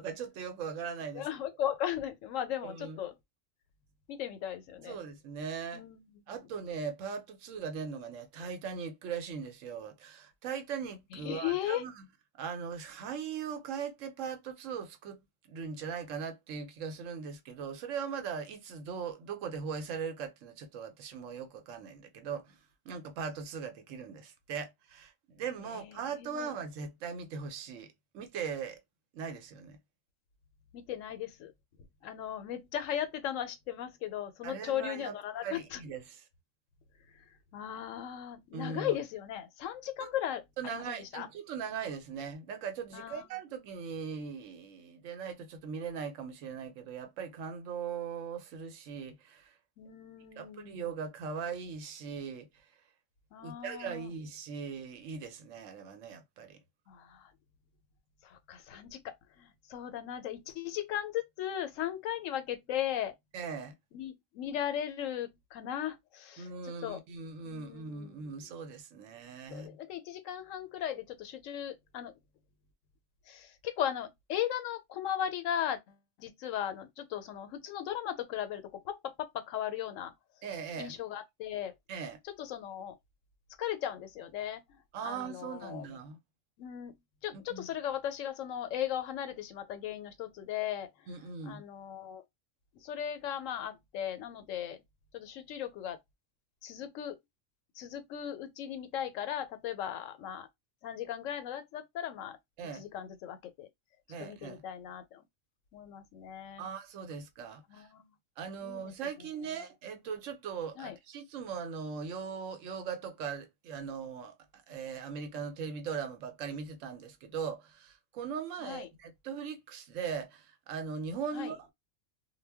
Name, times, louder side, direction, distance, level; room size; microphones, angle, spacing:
voice 1, 0.0-1.3 2.6-3.0 4.9-5.8 6.3-12.0 12.4-15.2 15.5-22.6 22.9-28.8 29.1-29.8 34.4-35.1 35.4-36.2 38.5-39.0 40.0-40.1 40.6-49.5 50.4-52.5 53.4-56.6 63.3-63.7 66.4-69.8 80.4-81.0 81.9-82.2 84.9-86.2 87.3-87.6 91.1-91.6 102.6-102.8 104.1-104.6 106.6-107.9 108.4-114.3 114.7-121.7, right 6 dB, 80° right, 1.0 m, -40 dB
voice 2, 1.1-3.2 4.1-5.0 5.7-6.2 11.1-11.8 25.8-26.5 30.7-31.5 32.0-35.8 37.5-41.3 42.9-43.3 49.8-50.8 53.3-54.1 56.9-57.3 58.2-63.1 63.9-67.0 67.4-68.2 69.5-72.2 73.3-80.1 80.8-81.7 82.4-82.9 83.6-84.8 85.0-85.9 86.6-86.9 87.2-90.9 91.4-92.2 92.8-94.8 95.1-96.0 96.6-97.2 97.8-100.5 100.8-102.4 102.7-103.7 104.2-105.2 105.7-106.7 107.7-108.1 108.6-108.9 110.8-111.0 118.6-118.9 121.3-121.5, left 10 dB, 85° left, 0.9 m, -37 dB
2.2 x 2.1 x 3.4 m
omnidirectional pair, 1.3 m